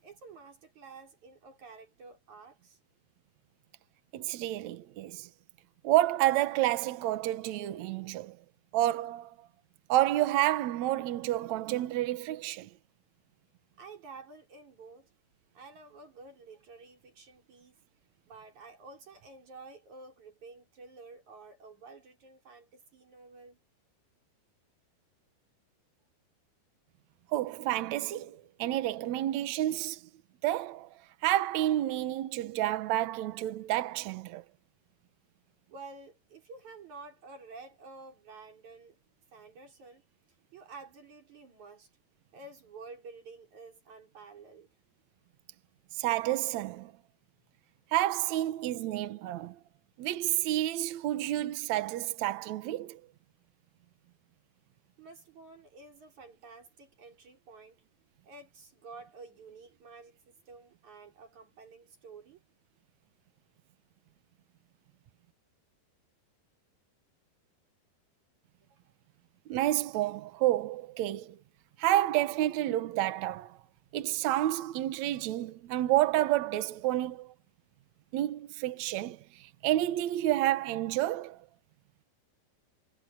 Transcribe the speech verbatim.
It's a masterclass in a character arcs. It really is. What other classic author do you enjoy? Or or you have more into a contemporary fiction? I dabble in both. I love a good literary fiction piece, but I also enjoy a gripping thriller or a well written fantasy novel. Oh, fantasy? Any recommendations there? Have been meaning to dive back into that genre. Well, if you have not uh, read uh, Brandon Sanderson, you absolutely must. His world building is unparalleled. Sadison. Have seen his name around. Which series would you suggest starting with? Mistborn is a fantastic entry point. It's got a unique magic system and a compelling story. Mesbone. Oh, okay. I've definitely looked that up. It sounds intriguing. And what about dysponic fiction? Anything you have enjoyed?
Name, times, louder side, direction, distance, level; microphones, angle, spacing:
voice 1, 0.0-2.8 13.8-15.1 15.5-17.8 18.3-23.6 35.7-39.0 39.3-40.0 40.5-41.9 42.3-44.7 55.0-57.8 58.2-62.4 68.7-68.8, right 4 dB, 45° right, 6.2 m, -50 dB
voice 2, 4.1-5.3 5.8-8.4 8.7-9.3 9.9-12.7 27.3-30.0 30.4-30.9 31.2-34.4 46.0-46.9 47.9-49.6 50.0-53.0 69.5-71.4 71.8-73.6 73.9-77.3 78.1-81.4, right 14 dB, 85° right, 1.5 m, -29 dB
omnidirectional pair, 4.8 m